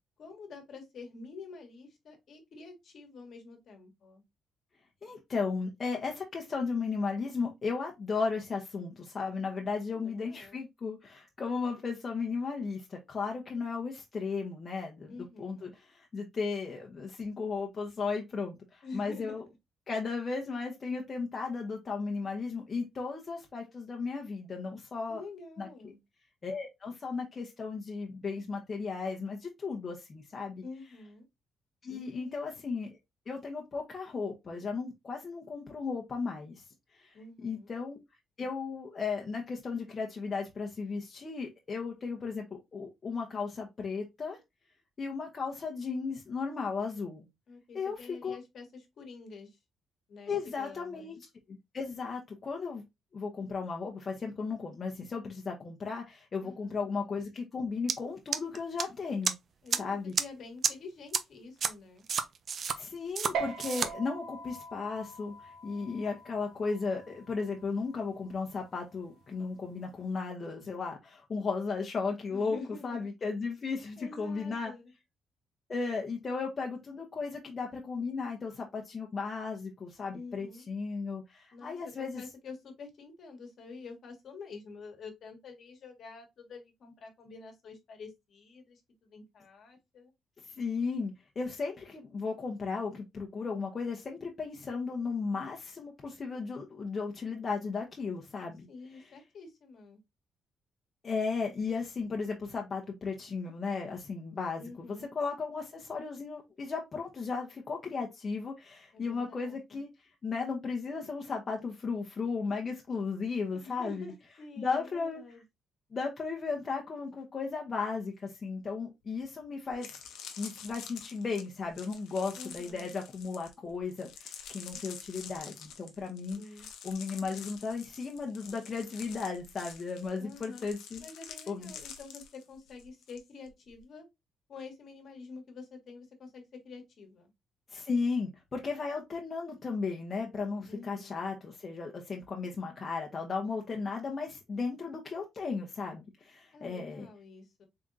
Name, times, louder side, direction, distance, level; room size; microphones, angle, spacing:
voice 1, 0.2-4.2 9.8-10.6 15.1-15.7 18.8-19.4 25.1-26.0 30.6-31.3 32.1-32.5 37.1-37.7 47.5-49.6 50.1-51.1 56.4-56.9 59.6-62.0 72.3-73.1 74.0-74.9 80.1-80.6 81.5-90.1 98.7-100.0 104.6-105.1 108.9-109.8 113.5-115.4 122.4-122.9 126.3-126.7 130.2-130.7 131.0-134.0 134.5-137.3 140.7-141.2 146.5-147.7, left 4 dB, 60° left, 1.4 m, -48 dB
voice 2, 5.0-19.4 19.9-25.2 25.6-25.7 26.4-30.6 31.8-33.0 33.3-36.6 36.9-37.2 37.4-38.0 38.4-44.4 45.0-47.3 47.7-48.4 50.3-51.2 51.7-52.8 53.1-59.3 59.8-60.1 62.8-72.6 72.8-74.7 75.7-82.2 90.4-98.7 98.9-99.2 101.0-109.9 110.2-114.1 114.6-115.2 115.9-119.9 120.4-126.4 126.8-131.0 131.5-131.7 137.7-147.1, left 4 dB, 40° left, 0.9 m, -35 dB
sound 1, 57.9-58.0 58.3-58.8 59.3-59.4 59.7-59.8 60.2-60.3 60.6-60.7 61.1-61.2 61.6-61.7 62.1-62.8 63.2-63.3 63.6-63.9, right 6 dB, 55° right, 0.5 m, -29 dB
sound 2, 63.3-70.1, right 4 dB, 75° right, 0.9 m, -43 dB
sound 3, 119.2-119.3 119.7-133.2 133.5-133.8, left 8 dB, 90° left, 0.7 m, -48 dB
3.7 x 3.4 x 2.6 m
cardioid pair, 90°, 0 cm